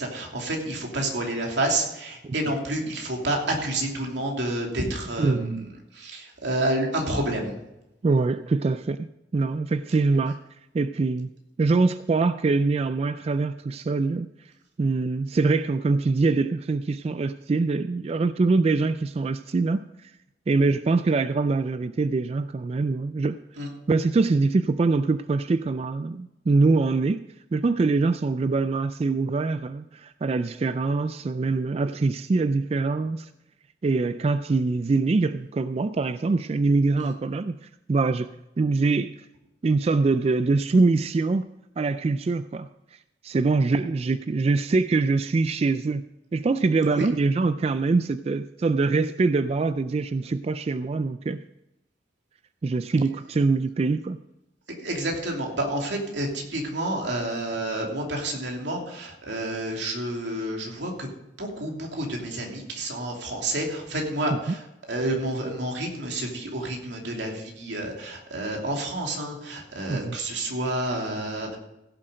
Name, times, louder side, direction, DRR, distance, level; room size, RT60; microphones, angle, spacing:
voice 1, 0.0-5.6 5.9-7.5 23.6-23.7 37.0-37.1 46.9-47.1 54.7-61.1 61.4-64.6 64.9-71.6, right 1 dB, 80° right, 1 dB, 2.9 m, -29 dB
voice 2, 5.2-5.7 8.0-9.1 9.3-10.4 10.7-11.3 11.6-14.5 14.8-20.1 20.5-23.4 23.9-33.3 33.8-38.3 38.6-39.3 39.6-51.4 52.6-54.2 64.3-64.4 69.9-70.2, right 3 dB, 35° right, 12 dB, 0.3 m, -24 dB
16.0 x 7.6 x 5.1 m, 0.90 s
head